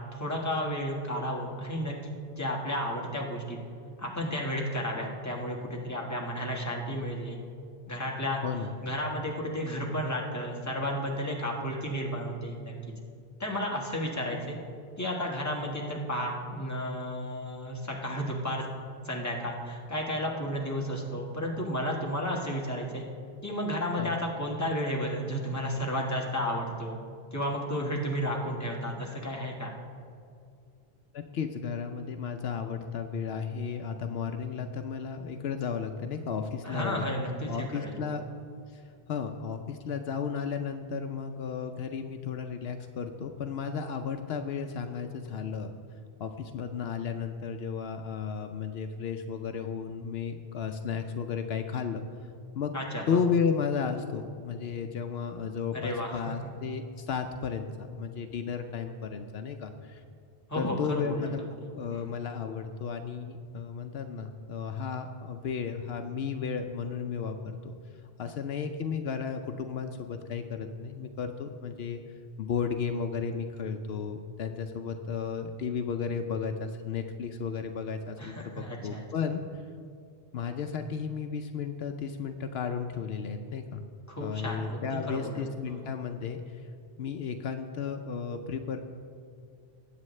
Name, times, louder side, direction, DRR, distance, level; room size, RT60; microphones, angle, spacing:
voice 1, 0.1-3.6 4.0-7.4 7.9-8.4 8.8-12.7 13.4-14.6 15.0-18.6 19.0-23.0 23.4-27.0 27.3-29.7 36.6-38.2 52.7-53.2 55.7-56.5 60.5-61.3 61.9-62.1 78.2-79.0 84.1-85.9, equal, 15° left, -2 dB, 1.6 m, -33 dB
voice 2, 8.4-8.8 24.0-24.2 31.1-38.2 38.7-45.7 46.2-52.0 52.5-52.7 53.1-60.0 60.6-67.7 68.2-72.0 72.4-79.4 80.3-83.8 84.2-86.7 87.0-88.8, left 6 dB, 75° left, 6 dB, 0.8 m, -34 dB
20.0 x 8.4 x 3.2 m, 2.4 s
omnidirectional pair, 1.1 m